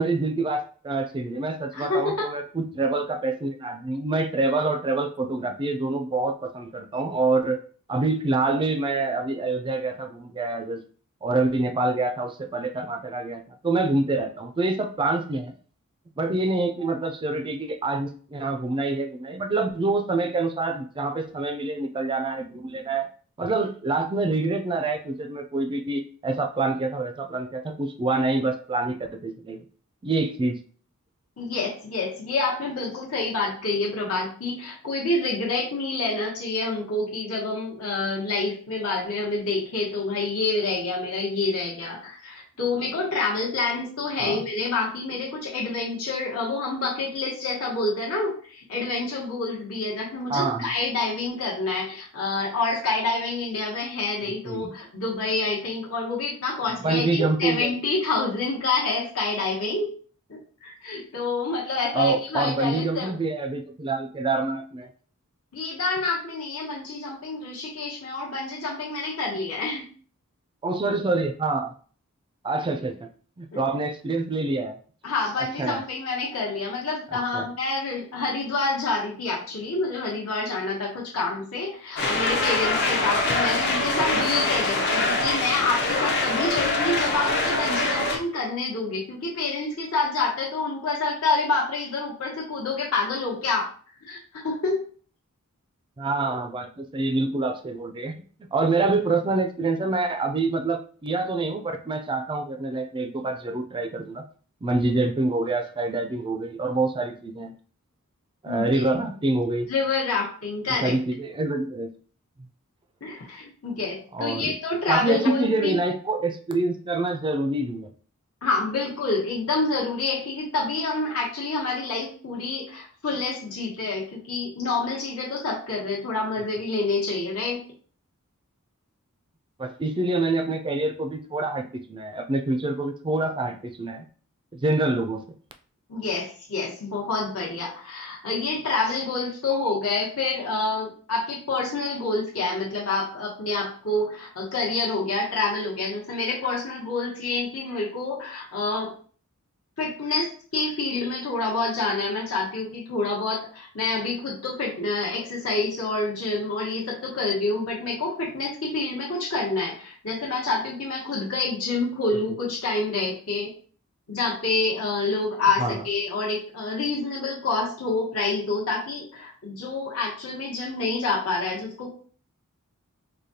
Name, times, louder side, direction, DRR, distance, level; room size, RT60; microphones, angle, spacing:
voice 1, 0.0-7.6 7.9-10.8 11.2-15.5 16.2-23.1 23.4-29.6 30.0-30.6 44.2-44.4 50.3-50.7 54.3-54.7 56.8-57.7 61.9-64.9 70.6-71.8 72.4-73.1 73.4-74.8 75.4-75.8 77.1-77.5 82.0-82.1 84.0-84.1 96.0-98.2 98.5-104.2 104.6-107.5 108.4-109.7 110.7-111.9 112.4-112.5 114.1-114.5 114.9-117.9 129.6-134.1 134.5-135.2 162.1-162.2 165.6-165.8, right 3 dB, 20° right, 6 dB, 0.3 m, -26 dB
voice 2, 1.7-2.3 31.4-59.9 60.3-63.1 65.5-69.8 73.5-73.6 75.0-93.7 94.1-94.8 108.5-108.8 109.7-110.9 113.0-115.8 118.4-127.6 135.9-148.9 149.8-163.5 164.1-171.9, left 3 dB, 75° left, -4 dB, 1.1 m, -27 dB
sound 1, 82.0-88.2, left 2 dB, 50° left, 0.6 m, -24 dB
4.8 x 2.2 x 2.8 m, 0.43 s
head